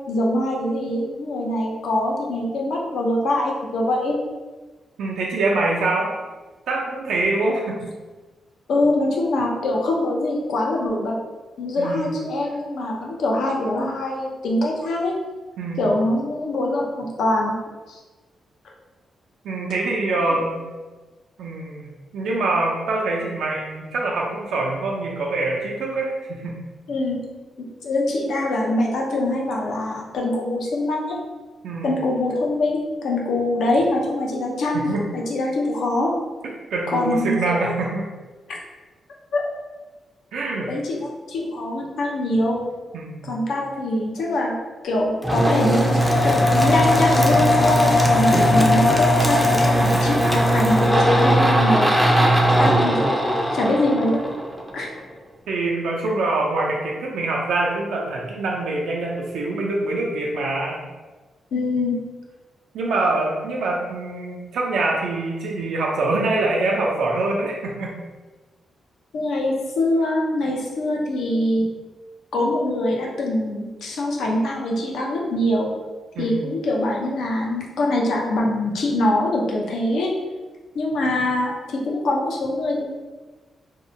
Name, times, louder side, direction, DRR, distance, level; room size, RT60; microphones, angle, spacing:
voice 1, 0.1-4.2 8.7-11.2 11.6-15.1 15.8-17.5 17.9-18.0 20.3-20.4 26.9-27.2 27.8-31.2 31.8-36.1 36.9-37.7 38.5-38.6 39.3-39.4 40.7-42.6 43.2-44.5 44.8-51.9 52.6-53.1 53.5-54.2 54.7-54.9 61.5-62.0 69.1-71.7 72.3-75.7 76.2-80.1 80.7-82.9, left 1 dB, 80° left, -1 dB, 0.5 m, -23 dB
voice 2, 5.0-6.2 6.7-7.9 11.8-12.2 15.6-15.8 19.4-20.7 21.4-26.6 31.6-31.9 34.7-35.0 36.7-38.1 40.3-40.7 42.9-43.4 48.3-48.7 55.5-60.8 62.7-68.0 76.2-76.5, right 2 dB, 85° right, -2 dB, 0.3 m, -24 dB
sound 1, 45.2-54.8, equal, 5° right, 0.3 m, -18 dB
2.6 x 2.0 x 2.5 m, 1.3 s
cardioid pair, 100°, 0 cm